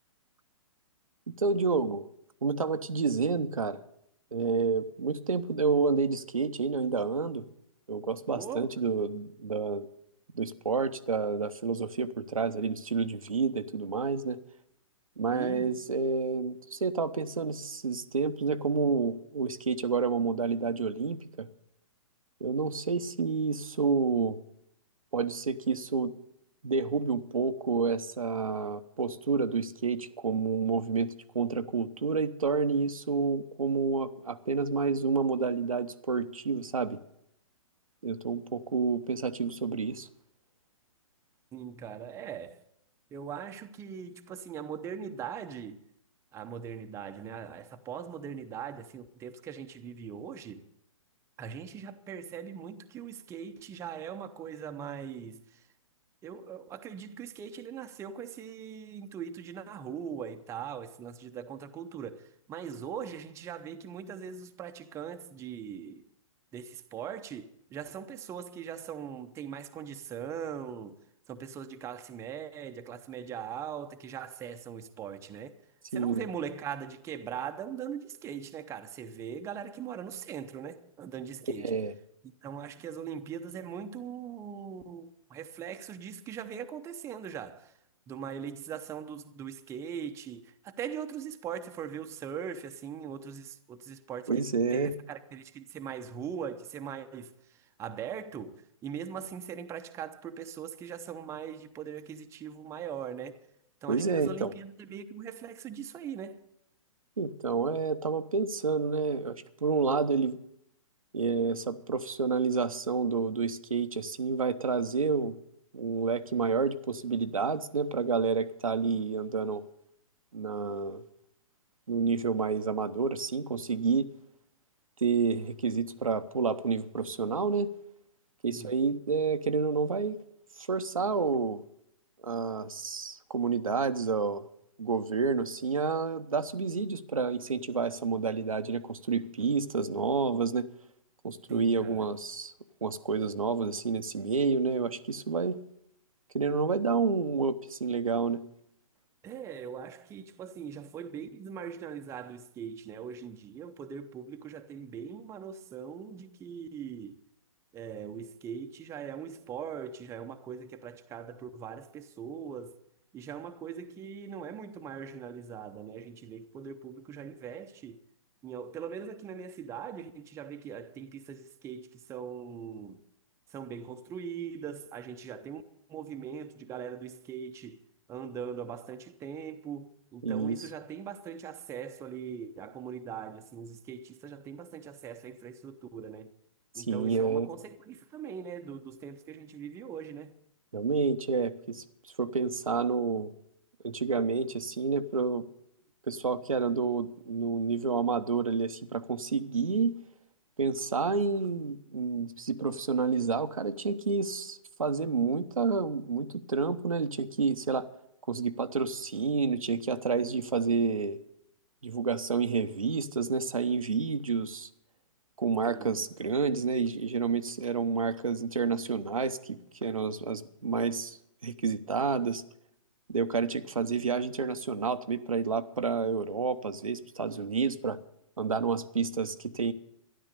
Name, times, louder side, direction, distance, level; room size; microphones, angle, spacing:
voice 1, 1.3-2.1 2.4-3.8 4.3-7.4 7.9-9.9 10.3-14.4 15.2-21.5 22.4-24.4 25.1-26.1 26.6-37.0 38.0-40.1 75.9-76.2 81.6-81.9 94.3-94.9 103.9-104.5 107.2-110.4 111.1-115.4 115.7-119.6 120.3-121.0 121.9-124.1 125.0-127.7 128.4-130.2 130.6-131.6 132.2-134.4 134.8-140.7 141.2-142.5 142.8-145.6 146.3-148.4 180.2-180.7 186.8-187.5 190.7-191.8 192.2-193.3 193.8-195.5 196.1-200.0 200.6-207.9 208.3-211.2 211.8-214.7 215.4-221.2 221.4-222.4 223.1-228.0 228.4-229.7, right 5 dB, 90° right, 0.9 m, -29 dB
voice 2, 8.3-8.7 15.3-15.7 41.5-42.6 43.1-45.8 46.3-50.6 51.4-55.7 56.2-66.0 66.5-70.9 71.3-75.5 75.9-81.7 82.2-87.7 88.1-94.4 94.7-103.4 103.8-106.4 128.5-128.8 141.5-142.1 149.2-157.2 157.7-162.8 163.1-168.0 168.4-173.0 173.5-175.6 175.9-177.8 178.1-186.3 186.7-190.3 215.6-216.0, right 8 dB, 15° right, 0.7 m, -41 dB
12.5 x 11.0 x 6.7 m
hypercardioid pair, 130°, 17 cm